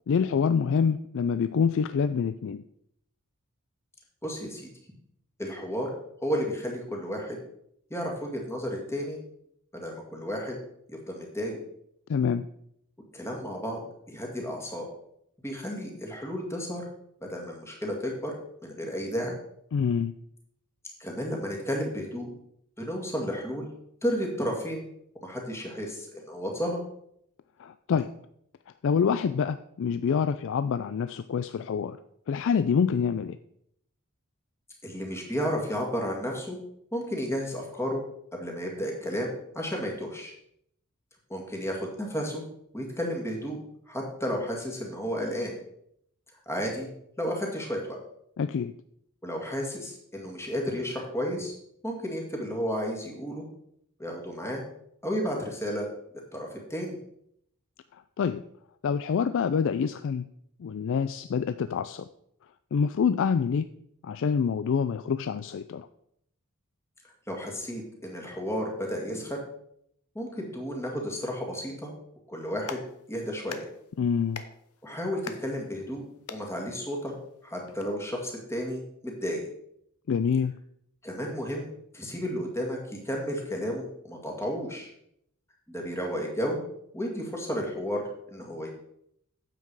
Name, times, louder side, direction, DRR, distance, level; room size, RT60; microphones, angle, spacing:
voice 1, 0.1-2.6 12.1-12.5 19.7-20.1 27.6-28.1 28.8-32.0 32.3-33.4 48.4-48.7 58.2-58.4 58.8-60.3 60.6-62.1 62.7-63.7 64.0-65.9 74.0-74.4 80.1-80.6, left 6 dB, 60° left, 12 dB, 0.3 m, -26 dB
voice 2, 4.2-4.7 5.4-5.9 6.2-7.4 7.9-9.2 9.7-10.6 10.9-11.6 13.1-13.8 14.1-14.9 15.4-16.9 17.3-18.3 18.6-19.4 21.0-22.3 22.8-23.7 24.0-24.8 25.2-26.8 34.8-36.6 36.9-38.0 38.3-40.3 41.3-42.4 42.7-43.6 43.9-45.5 46.5-46.9 47.2-48.0 49.2-51.5 51.8-53.4 54.0-54.6 55.0-55.9 56.3-57.0 67.3-69.4 70.2-71.9 72.3-72.8 73.1-73.7 74.8-76.0 76.3-77.1 77.4-79.4 81.0-81.7 81.9-84.9 85.7-86.6 86.9-88.7, equal, 10° left, 0 dB, 2.1 m, -32 dB
Clapping, 72.4-77.8, left 6 dB, 85° left, 0.9 m, -46 dB
9.1 x 7.5 x 4.7 m, 0.73 s
head